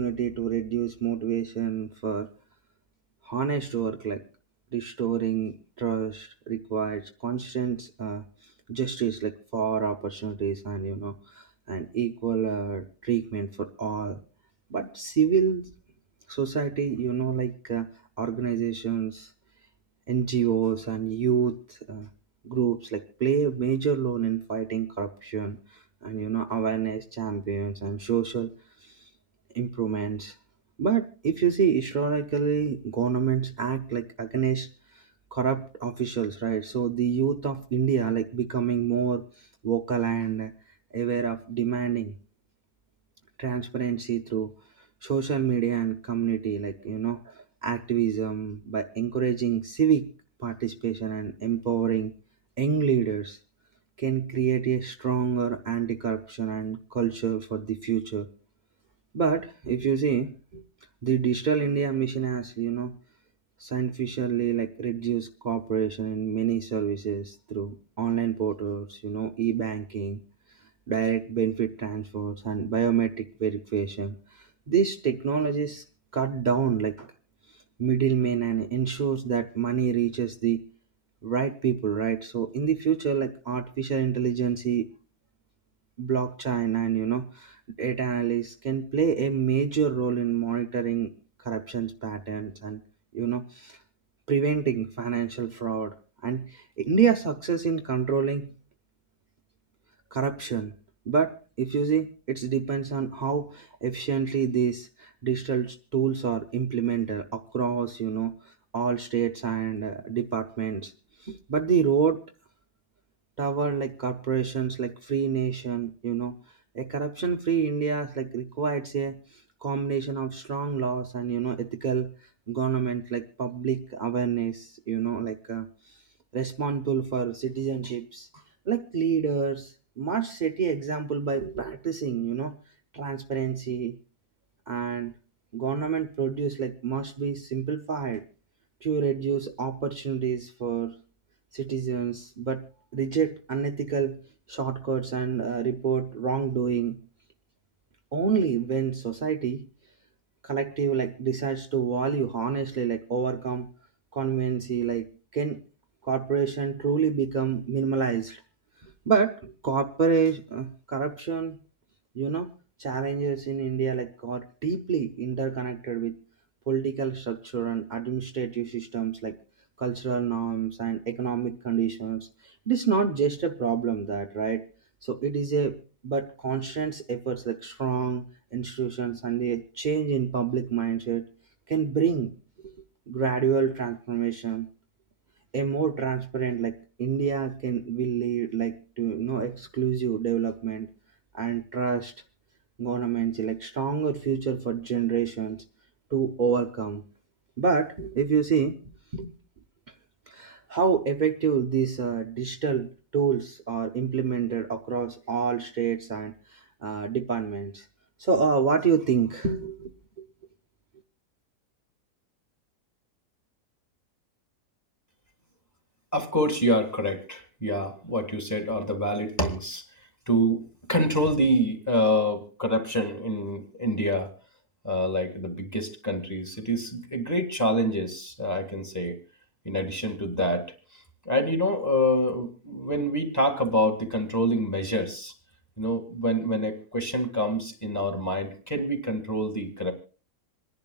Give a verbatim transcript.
opportunity to reduce motivation for honest work, like restoring trust requires constant uh, justice, like for opportunities and you know and equal uh, treatment for all. But civil society, you know like uh, organizations, N G Os and youth uh, groups like play a major role in fighting corruption and you know awareness champions and social improvements. But if you see historically, governments act like against corrupt officials, right? So the youth of India like becoming more vocal and aware of demanding transparency through social media and community, like you know activism by encouraging civic participation and empowering young leaders can create a stronger anti-corruption and culture for the future. But if you see, the Digital India mission has, you know, scientifically like reduced cooperation in many services through online portals, you know, e-banking, direct benefit transfers, and biometric verification. These technologies cut down like middlemen and ensures that money reaches the right people, right? So in the future, like artificial intelligence, blockchain and you know data analysts can play a major role in monitoring corruptions patterns and you know preventing financial fraud. And India's success in controlling corruption, but if you see it depends on how efficiently these digital tools are implemented across you know all states and uh, departments. But the road tower like corporations like free nation, you know a corruption free India like requires a combination of strong laws and you know ethical government, like public awareness, you know like uh, responsible for citizenships, like leaders must set the example by practicing you know transparency, and government produce like must be simplified to reduce opportunities for citizens but reject unethical shortcuts and uh, report wrongdoing only when society collective like decides to value honestly like overcome conveniency, like can corporation truly become minimalized. But corporation uh, corruption, you know, challenges in India like are deeply interconnected with political structure and administrative systems, like cultural norms and economic conditions. It is not just a problem that, right? So it is a but constant efforts like strong institutions and a change in public mindset can bring gradual transformation. A more transparent like India can will lead like to you know exclusive development and trust governments, like stronger future for generations to overcome. But if you see how effective these uh, digital tools are implemented across all states and uh, departments, so uh, what do you think? Of course, you are correct. Yeah, what you said are the valid things. To control the uh, corruption in India, uh, like the biggest countries, it is a great challenges, uh, I can say, in addition to that. And you know, uh, when we talk about the controlling measures, you know, when, when a question comes in our mind, can we control the corruption?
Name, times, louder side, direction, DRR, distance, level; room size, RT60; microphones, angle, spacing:
voice 1, 0.0-2.3 3.2-4.2 4.7-14.2 14.7-15.7 16.3-17.9 18.2-19.3 20.1-22.1 22.4-28.5 28.8-29.1 29.5-30.4 30.8-40.5 40.9-42.1 43.4-44.5 45.0-50.1 50.4-52.1 52.6-53.4 54.0-58.3 59.1-60.6 61.0-63.0 63.6-70.2 70.9-75.8 76.1-77.1 77.5-80.6 81.2-84.9 86.0-91.1 91.4-92.8 93.1-93.8 94.3-95.9 96.2-98.5 100.1-100.7 101.1-110.9 111.2-112.2 113.4-116.4 116.7-122.1 122.5-126.0 126.3-132.6 132.9-134.0 134.7-135.1 135.5-138.2 138.8-141.0 141.5-142.6 142.9-144.2 144.5-147.0 148.1-149.7 150.4-153.7 154.1-155.1 155.3-155.6 156.0-158.4 158.8-161.6 162.1-162.5 162.8-166.2 166.7-169.4 169.8-174.6 175.0-175.8 176.0-181.3 181.7-182.3 182.6-182.7 183.1-184.7 185.5-190.9 191.3-192.1 192.8-195.6 196.1-197.0 197.6-199.3 200.3-207.9 208.2-210.2, right 7 dB, 75° right, 4 dB, 0.4 m, -27 dB
voice 2, 216.1-219.8 220.3-220.6 220.9-224.3 224.8-229.2 229.6-230.7 231.2-235.3 235.8-239.9, equal, 10° left, 4 dB, 1.6 m, -26 dB
27.5 x 10.5 x 2.3 m, 0.36 s
omnidirectional pair, 1.8 m